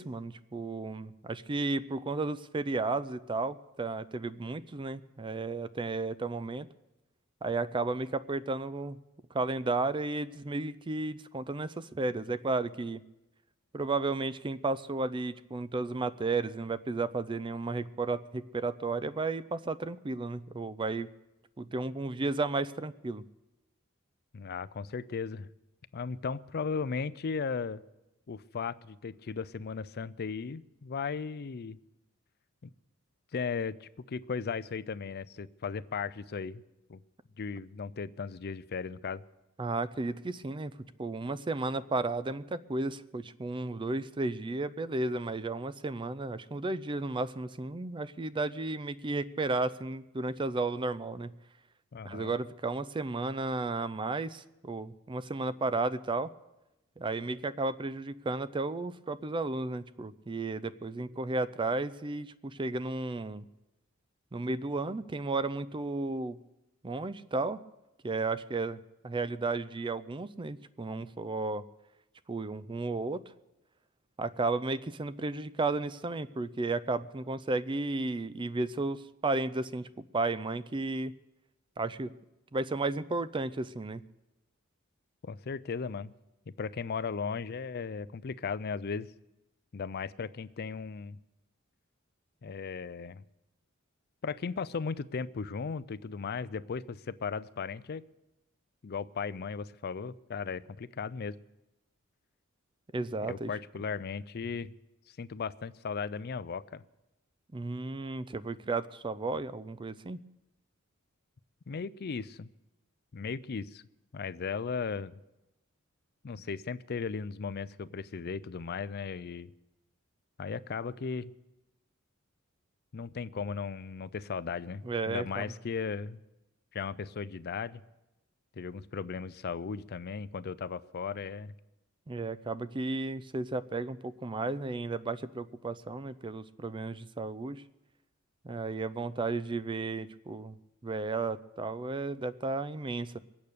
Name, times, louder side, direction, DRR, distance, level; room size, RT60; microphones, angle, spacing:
voice 1, 0.0-6.7 7.4-9.0 9.3-13.0 13.7-21.1 21.6-23.2 39.6-40.7 41.0-51.3 52.0-56.3 57.0-63.5 64.3-66.4 66.8-67.6 68.0-71.6 72.3-73.2 74.2-81.1 81.8-82.1 82.5-84.0 102.9-103.5 107.5-110.2 124.8-125.5 132.1-137.6 138.4-140.6 140.8-143.2, right 3 dB, 25° right, 15 dB, 0.4 m, -33 dB
voice 2, 24.3-25.5 25.9-27.8 28.3-31.8 32.6-32.7 33.3-36.6 36.9-37.0 37.4-39.2 51.9-52.3 85.2-86.1 86.5-89.1 89.7-91.2 92.4-93.2 94.2-98.0 98.8-101.4 103.3-104.7 105.2-106.8 111.7-112.5 113.1-113.8 114.1-115.2 116.2-119.5 120.4-121.3 122.9-126.2 126.7-127.8 128.6-131.5, left 5 dB, 50° left, 16 dB, 0.5 m, -36 dB
22.0 x 8.7 x 6.7 m, 0.98 s
head